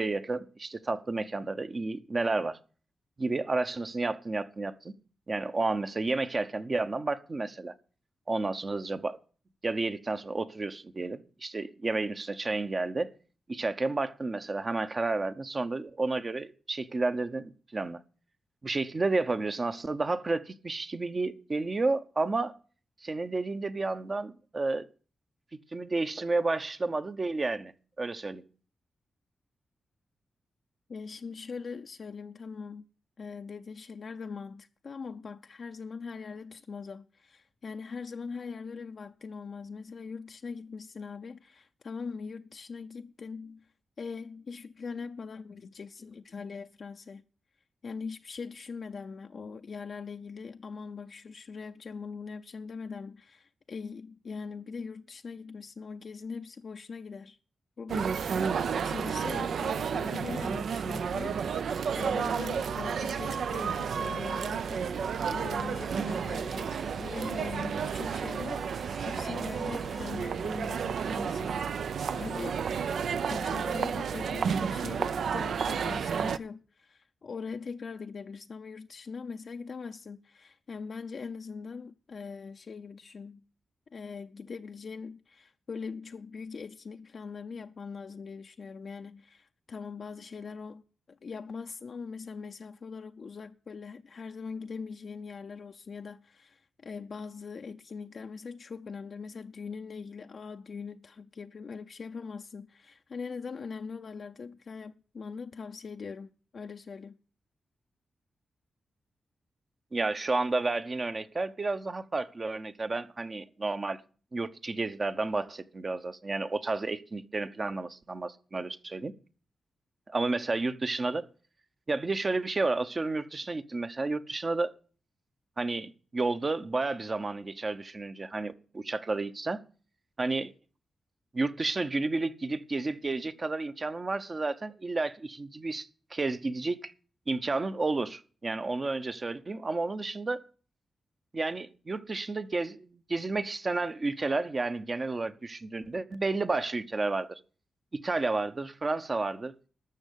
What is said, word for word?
yakın işte tatlı mekanlarda iyi neler var gibi araştırmasını yaptın yaptın yaptın. Yani o an mesela yemek yerken bir yandan baktın mesela. Ondan sonra hızlıca bak ya da yedikten sonra oturuyorsun diyelim. İşte yemeğin üstüne çayın geldi. İçerken baktın mesela, hemen karar verdin. Sonra ona göre şekillendirdin planla. Bu şekilde de yapabilirsin. Aslında daha pratikmiş gibi geliyor ama senin dediğinde bir yandan e, fikrimi değiştirmeye başlamadı değil yani. Öyle söyleyeyim. Ya şimdi şöyle söyleyeyim, tamam, Ee, dediğin şeyler de mantıklı ama bak, her zaman her yerde tutmaz o. Yani her zaman her yerde öyle bir vaktin olmaz. Mesela yurt dışına gitmişsin abi, tamam mı? Yurt dışına gittin. E, hiçbir plan yapmadan mı gideceksin İtalya'ya, Fransa'ya? Yani hiçbir şey düşünmeden mi? O yerlerle ilgili aman bak şur şuraya yapacağım, bunu bunu yapacağım demeden mi? E, yani bir de yurt dışına gitmişsin. O gezinin hepsi boşuna gider. Bu bir. İkincisi, sıkıntı yok. Oraya tekrar da gidebilirsin ama yurt dışına mesela gidemezsin. Yani bence en azından eee, şey gibi düşün. Eee, gidebileceğin böyle çok büyük etkinlik planlarını yapman lazım diye düşünüyorum. Yani tamam, bazı şeyler o yapmazsın ama mesela mesafe olarak uzak, böyle her zaman gidemeyeceğin yerler olsun ya da e, bazı etkinlikler mesela çok önemlidir. Mesela düğününle ilgili, aa düğünü tak yapayım, öyle bir şey yapamazsın. Hani en azından önemli olaylarda plan yapmanı tavsiye ediyorum. Öyle söyleyeyim. Ya şu anda verdiğin örnekler biraz daha farklı örnekler. Ben hani normal yurt içi gezilerden bahsettim biraz aslında. Yani o tarz etkinliklerin planlamasından bahsettim, öyle söyleyeyim. Ama mesela yurt dışına da, ya bir de şöyle bir şey var. Asıyorum yurt dışına gittim mesela. Yurt dışına da hani yolda baya bir zamanı geçer düşününce. Hani uçakla da gitsen. Hani yurt dışına günübirlik gidip gezip gelecek kadar imkanın varsa zaten illaki ikinci bir kez gidecek imkanın olur. Yani onu önce söyleyeyim. Ama onun dışında yani yurt dışında gez, gezilmek istenen ülkeler, yani genel olarak düşündüğünde belli başlı ülkeler vardır. İtalya vardır, Fransa vardır.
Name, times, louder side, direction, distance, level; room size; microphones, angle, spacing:
voice 1, 0.0-2.6 3.2-4.9 5.3-7.7 8.3-9.2 9.6-13.1 13.5-18.0 18.6-22.5 23.0-24.9 25.7-27.7 28.0-28.4 109.9-114.0 114.3-119.1 120.1-121.3 121.9-124.7 125.6-129.6 130.2-130.5 131.3-136.9 137.3-140.4 141.3-147.4 147.9-149.5, right 3 dB, 35° right, 0.8 m, -31 dB
voice 2, 30.9-32.8 33.2-43.7 44.0-47.2 47.8-57.4 57.8-66.7 67.0-71.7 72.1-72.7 73.3-83.4 83.9-90.8 91.1-107.2, left 5 dB, 55° left, 0.5 m, -41 dB
sound 1, 57.9-76.4, right 6 dB, 80° right, 0.5 m, -31 dB
sound 2, 65.1-70.8 71.0-71.1 71.5-72.3, equal, ahead, 0.9 m, -46 dB
13.0 x 6.3 x 8.2 m
wide cardioid pair, 100°, 0 cm